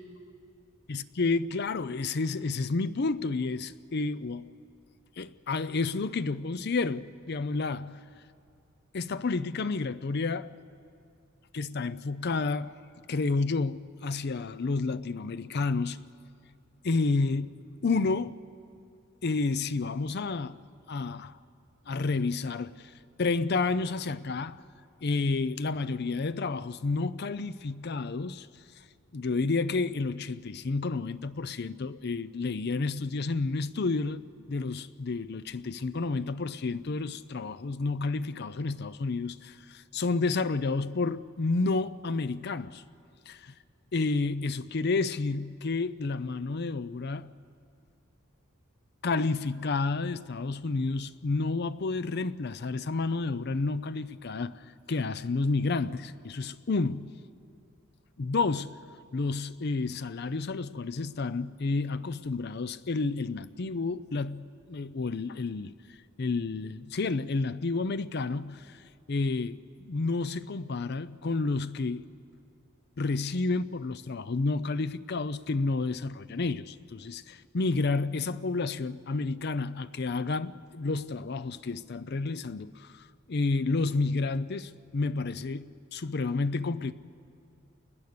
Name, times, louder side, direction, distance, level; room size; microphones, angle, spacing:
voice 1, 0.9-4.5 5.2-8.0 8.9-10.5 11.5-12.7 13.1-16.0 16.8-17.5 17.8-18.4 19.2-20.6 20.9-21.3 21.9-22.7 23.2-24.6 25.0-28.5 29.1-42.8 43.3-43.5 43.9-47.3 49.0-54.6 54.9-57.1 58.2-58.8 59.1-65.7 66.2-68.8 69.1-72.0 73.0-86.9, left 3 dB, 50° left, 0.5 m, -30 dB
28.5 x 21.0 x 6.8 m
head